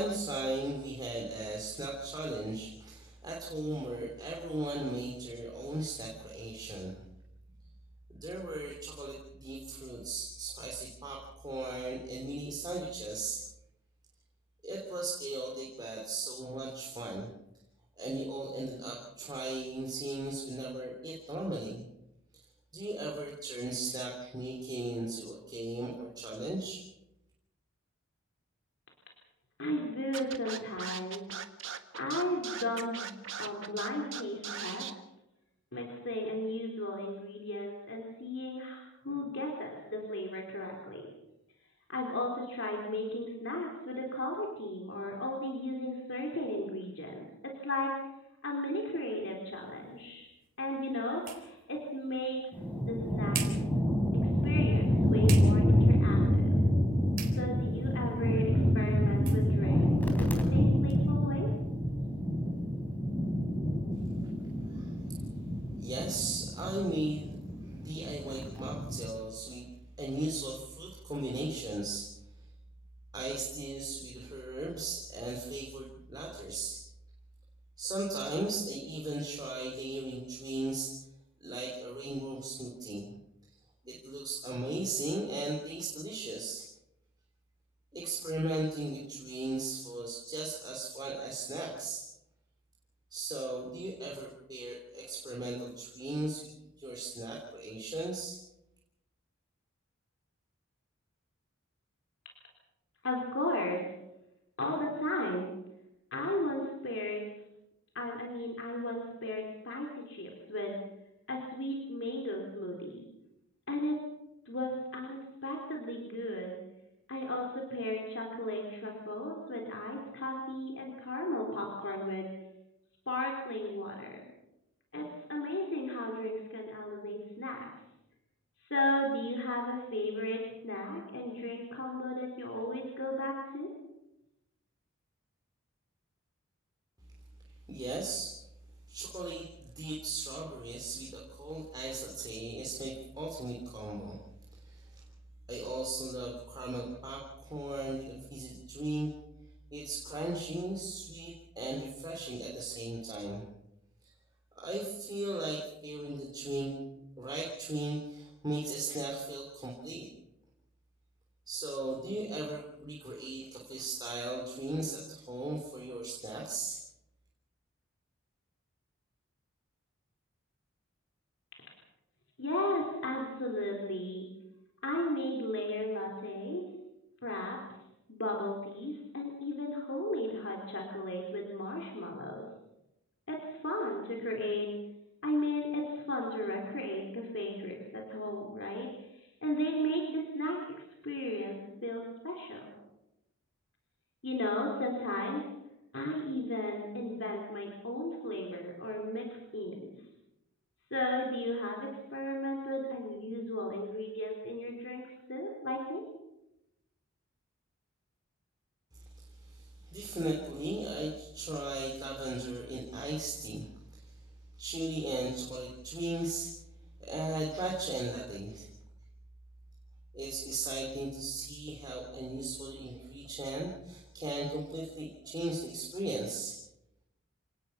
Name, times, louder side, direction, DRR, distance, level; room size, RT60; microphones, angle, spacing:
voice 1, 0.0-7.0 8.1-13.4 14.6-17.3 18.0-21.9 22.7-26.8 64.7-65.2 65.8-67.3 67.6-69.7 70.0-72.1 73.1-76.8 77.8-80.9 81.4-83.2 83.8-86.6 87.9-92.0 93.1-98.4 137.7-138.3 138.9-144.2 144.6-144.9 145.5-149.1 149.7-153.4 154.0-154.1 154.5-156.7 157.2-160.0 161.5-166.8 209.1-214.2 214.5-216.5 217.0-218.7 220.1-226.5, right 2 dB, 20° right, -1 dB, 3.2 m, -37 dB
voice 2, 29.6-31.2 32.0-33.1 33.4-34.9 35.7-41.1 41.9-47.2 47.6-47.9 48.4-50.3 50.6-52.4 52.8-53.4 54.2-56.6 57.4-61.5 103.0-103.8 104.6-105.5 106.1-107.3 107.9-110.8 111.3-113.0 113.7-113.9 114.5-116.6 117.1-122.3 123.1-124.2 124.9-127.7 128.6-133.7 172.4-174.3 174.8-176.6 177.2-177.6 178.1-182.5 183.3-184.7 185.2-190.6 191.0-191.6 191.8-192.7 194.2-195.5 195.9-199.9 200.9-205.0 205.3-206.0, left 1 dB, 70° left, 1 dB, 4.0 m, -35 dB
Scratching (performance technique), 30.1-34.9, right 8 dB, 75° right, 1.7 m, -39 dB
sound 1, 49.5-61.0, right 9 dB, 45° right, 3.9 m, -47 dB
sound 2, 52.5-69.1, equal, 10° left, 3.3 m, -28 dB
29.0 x 19.0 x 5.9 m, 0.86 s
head